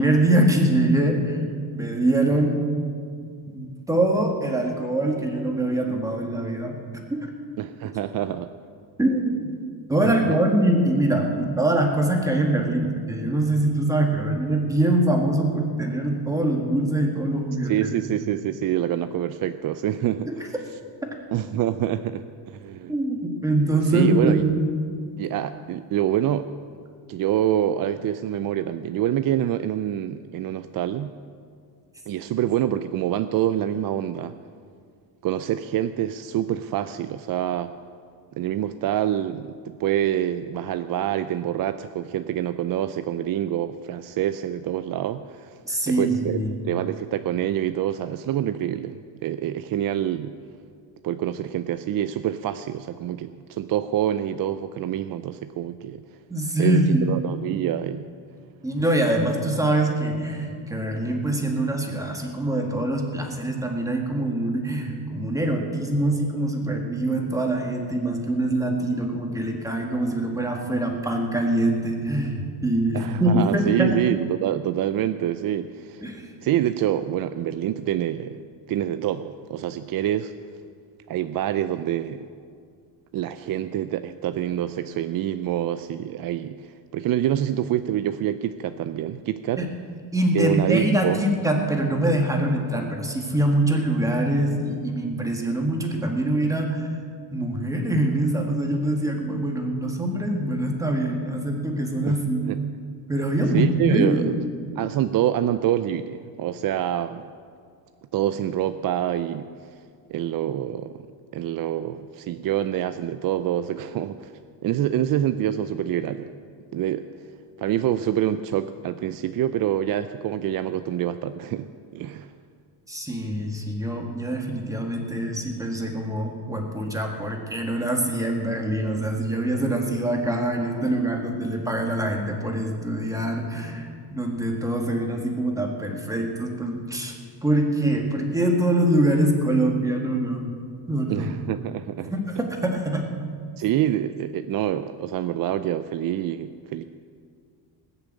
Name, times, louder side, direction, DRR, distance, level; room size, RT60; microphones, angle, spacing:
voice 1, 0.0-1.4 1.7-2.6 3.5-6.8 7.1-7.3 9.0-9.5 9.9-17.7 22.9-24.6 45.7-46.5 56.3-57.1 58.6-74.0 76.0-76.3 89.6-89.7 90.1-96.9 97.3-102.4 103.1-104.3 122.9-137.2 137.4-140.5 140.9-141.3 142.1-142.2 142.6-143.1, right 1 dB, 5° right, 2 dB, 1.8 m, -24 dB
voice 2, 7.6-8.5 10.0-10.4 17.6-20.5 21.3-22.9 23.8-24.5 25.2-26.5 27.1-31.1 32.1-34.3 35.2-37.7 38.4-45.6 45.9-50.3 51.0-56.0 56.6-58.1 72.9-76.0 76.4-80.3 81.1-82.3 83.1-86.7 86.9-89.7 90.3-91.2 102.1-102.2 102.5-102.6 103.5-104.4 104.8-107.2 108.1-109.5 110.1-111.1 111.3-114.3 114.6-116.3 116.7-117.1 117.6-121.7 121.9-122.3 141.1-142.1 143.6-146.8, right 11 dB, 50° right, 11 dB, 0.5 m, -26 dB
19.5 x 7.0 x 8.3 m, 2.2 s
cardioid pair, 145°, 46 cm